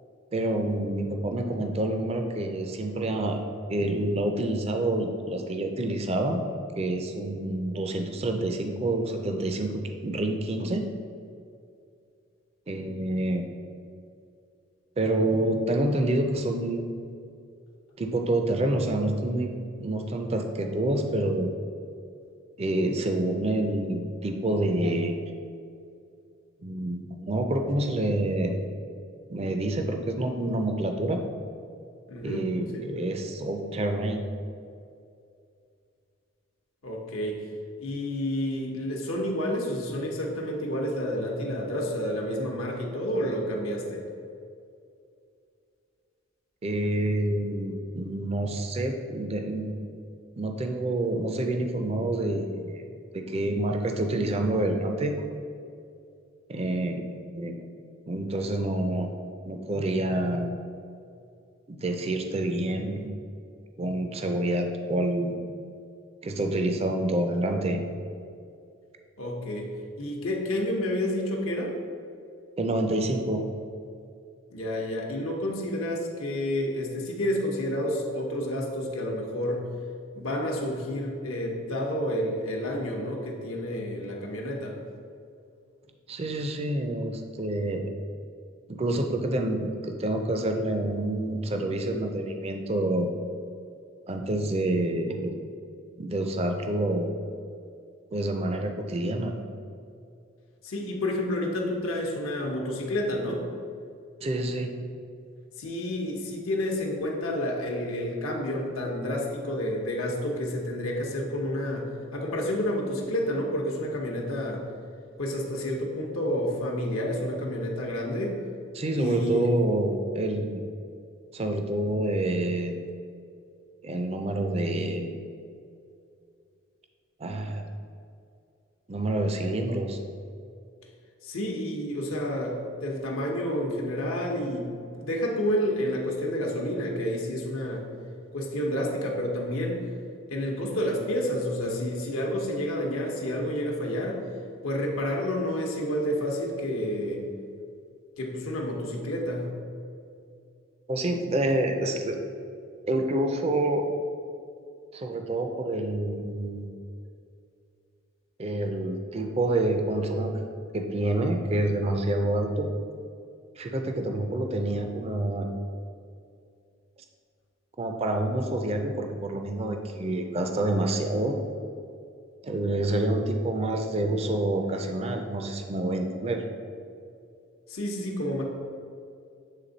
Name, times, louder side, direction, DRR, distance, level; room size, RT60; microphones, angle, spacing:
voice 1, 0.3-3.4 3.7-6.4 6.8-10.8 12.7-13.5 15.0-16.8 18.0-19.5 19.8-21.5 22.6-25.1 26.6-28.6 29.3-31.2 32.2-34.2 46.6-49.8 50.4-52.8 53.1-55.1 56.5-57.0 57.3-57.5 58.1-59.1 59.5-60.5 61.7-63.1 63.8-65.4 66.2-67.8 72.6-73.4 86.1-87.9 88.7-93.2 94.1-95.3 96.0-97.1 98.1-99.4 104.2-104.7 118.7-120.5 121.3-122.8 123.8-125.1 127.2-127.6 128.9-130.0 150.9-152.2 152.9-153.9 154.9-156.7 158.4-160.3 160.7-162.7 163.6-165.5 167.8-171.4 172.4-176.4, right 1 dB, 30° right, 4 dB, 0.4 m, -27 dB
voice 2, 32.1-32.9 36.8-37.4 37.8-44.0 69.2-69.7 70.0-71.7 74.5-79.7 80.1-84.8 100.6-103.5 105.6-114.6 115.2-118.4 118.9-119.5 131.2-137.9 138.3-139.8 140.3-144.2 144.6-147.3 148.2-149.5 177.7-178.4, left 1 dB, 85° left, -1 dB, 0.9 m, -30 dB
7.4 x 3.5 x 3.9 m, 2.4 s
head